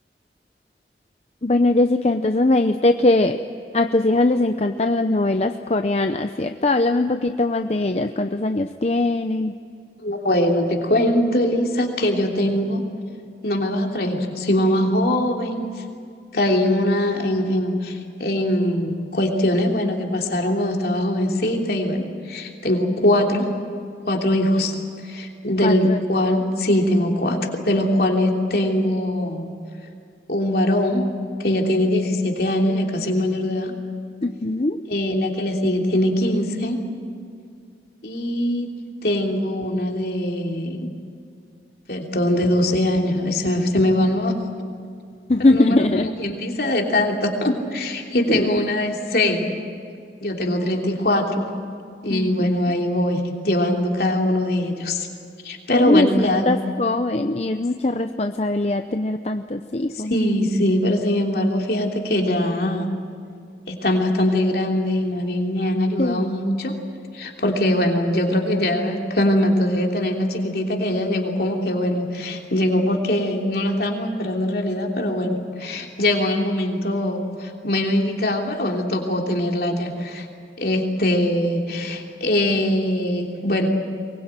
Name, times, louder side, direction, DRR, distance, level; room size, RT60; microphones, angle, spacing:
voice 1, 1.4-3.4 3.7-9.5 25.6-26.0 34.2-34.8 45.3-46.0 48.3-48.5 52.1-52.5 55.7-60.1 66.0-66.3, left 2 dB, 35° left, 7 dB, 0.6 m, -21 dB
voice 2, 10.0-12.8 13.4-15.7 16.3-23.5 24.1-24.8 25.0-29.5 30.3-31.1 31.4-33.7 34.9-36.8 38.0-38.7 39.0-40.9 41.9-44.3 45.5-45.8 46.2-49.5 50.2-51.5 52.0-55.1 55.4-56.4 60.1-63.0 63.7-66.7 67.1-80.3 80.6-83.7, left 1 dB, 60° left, 1 dB, 3.1 m, -22 dB
23.5 x 21.0 x 9.0 m, 2.4 s
head